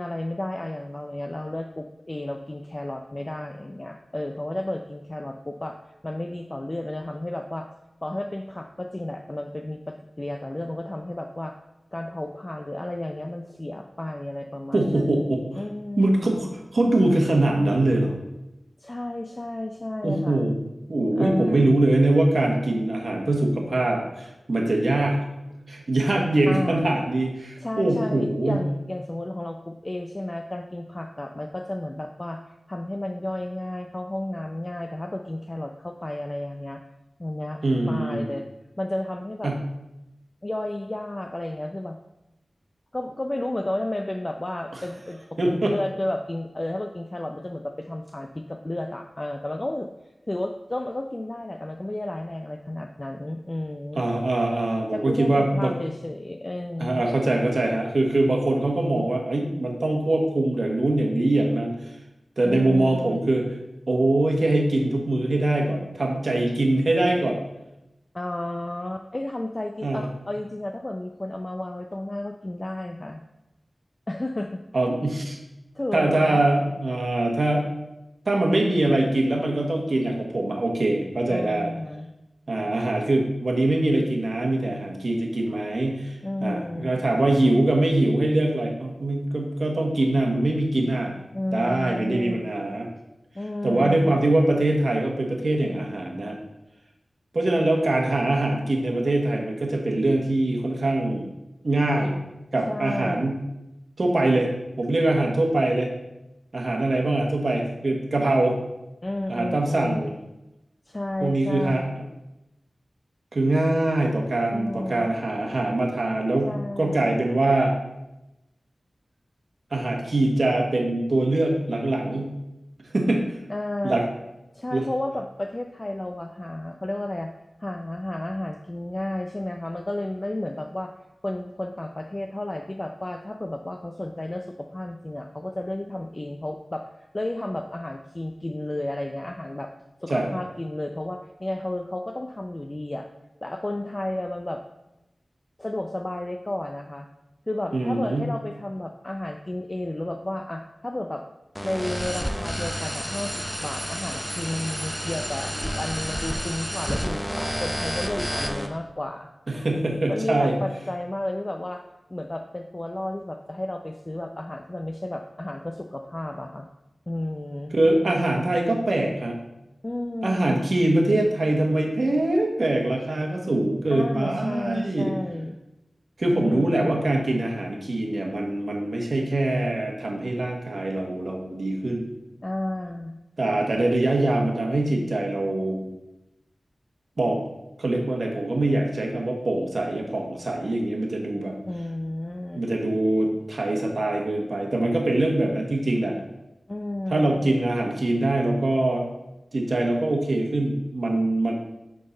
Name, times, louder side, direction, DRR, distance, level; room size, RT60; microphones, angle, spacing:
voice 1, 0.0-5.8 6.0-7.7 8.0-11.5 11.9-15.2 15.5-16.3 18.8-20.5 21.2-21.8 26.5-26.9 27.6-32.4 32.7-36.8 37.2-37.6 37.9-38.5 38.8-39.5 40.4-42.0 42.9-49.9 50.3-54.0 54.9-57.1 62.4-63.2 68.1-73.2 74.1-74.6 75.8-76.5 81.3-82.1 86.2-87.0 91.3-92.5 93.3-94.2 102.7-103.3 109.0-110.1 110.9-111.9 114.5-115.1 115.4-115.5 116.4-117.1 123.5-124.0 124.5-127.3 127.6-130.9 131.2-139.7 140.0-143.1 143.4-144.6 145.6-147.1 147.5-151.2 151.6-159.3 160.1-161.8 162.1-166.7 167.1-167.7 169.8-170.6 173.9-175.6 176.3-176.9 182.4-183.2 191.7-192.7 196.7-197.5, left 1 dB, 35° left, 4 dB, 0.4 m, -32 dB
voice 2, 14.7-15.4 16.0-18.1 20.0-20.6 20.9-25.2 25.7-28.6 37.6-38.3 39.4-39.6 45.4-45.7 53.9-55.7 56.8-61.7 62.4-63.5 63.9-67.4 69.8-70.1 74.7-75.4 75.9-77.6 78.3-81.7 82.5-91.1 91.5-92.9 93.6-96.4 97.3-101.3 101.6-102.1 102.5-103.4 104.0-104.5 104.8-105.9 106.5-108.6 109.3-110.1 111.2-111.8 113.3-117.7 119.7-122.3 122.9-123.4 123.8-124.0 124.7-124.8 140.1-140.3 147.7-148.2 159.5-160.6 167.7-169.4 170.2-175.1 176.2-182.1 183.4-185.8 187.2-187.4 187.8-191.5 192.5-196.2 197.1-199.0 199.5-201.5, right 2 dB, 70° right, 1 dB, 1.3 m, -23 dB
sound 1, 151.5-158.7, equal, ahead, 0.7 m, -30 dB
8.4 x 3.9 x 3.9 m, 0.93 s
cardioid pair, 45°, 0 cm